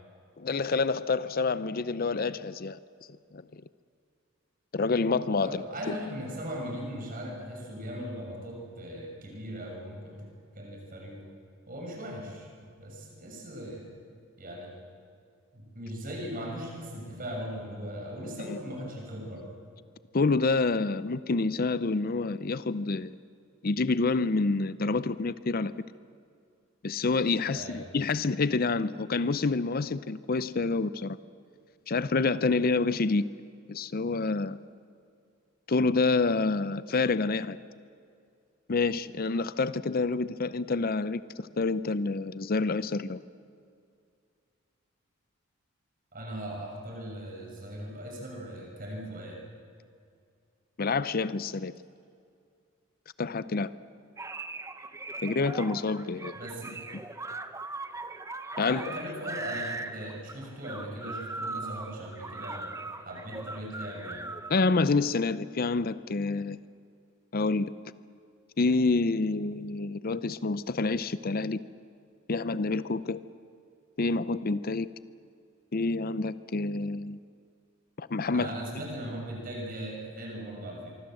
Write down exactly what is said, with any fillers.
ده اللي خلاني اختار حسام عبد المجيد، اللي هو الاجهز يعني, يعني الراجل المطمع عارف دلوقتي. ان حسام عبد المجيد مش عارف، بحسه بيعمل غلطات آه، كبيرة أوي ممكن تكلف فريقه. هو مش وحش بس تحس آه، يعني مش زي، ما عندوش الحس الدفاعي برضه اللي هو، او لسه برضه ما خدش الخبرة. طوله ده ممكن يساعده ان هو ياخد يجيب اجوان من ضربات ركنيه كتير على فكره، بس هو يحسن يعني يحسن الحته دي عنده. هو كان موسم من المواسم كان كويس فيها قوي بصراحه، مش عارف رجع تاني ليه ما بقاش يجيب. بس هو طوله ده فارق عن اي حد. ماشي، انا اخترت كده قلوب الدفاع، انت اللي عليك تختار انت ال- الظهير الايسر لو. انا هختار ال- الظهير الايسر كريم فؤاد. ملعبش يا ابني السنه دي، اختار حد تلعب. تقريبا كان مصاب. بس لا، عند كريم فؤاد انا كنت شفته قبل كده، شفت له كذا ماتش قبل كده، حبيت طريقة لعبه يعني. لا يا عم، عايزين السنه دي. في عندك آه، اقول لك، في الواد اسمه مصطفى العش بتاع الاهلي، في احمد نبيل كوكا، في محمود بنتايج، في عندك آه، محمد. انا انا سمعت ان محمود بنتاج ده حلو برضه على فكرة.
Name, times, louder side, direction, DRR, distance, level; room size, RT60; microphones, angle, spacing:
voice 1, 0.4-2.8 3.3-3.6 4.7-6.0 18.5-18.6 20.1-23.1 23.6-25.8 26.8-31.2 31.9-33.3 33.7-34.6 35.7-37.6 38.7-43.2 50.8-51.8 53.2-53.7 55.2-56.3 56.9-57.0 58.6-59.0 64.5-66.6 67.3-67.7 68.6-71.6 72.3-73.2 74.0-74.9 75.7-77.2 78.0-78.5, left 3 dB, 45° left, 15 dB, 0.6 m, -28 dB
voice 2, 5.4-10.2 10.5-11.2 11.7-12.5 12.8-13.9 14.4-14.7 15.5-19.4 27.5-27.8 46.1-49.4 56.3-56.8 58.6-64.3 78.3-80.9, equal, 40° right, 0 dB, 6.6 m, -39 dB
sound 1, 54.2-64.7, right 3 dB, 15° right, 0.9 m, -39 dB
25.0 x 24.5 x 7.8 m, 2.3 s
head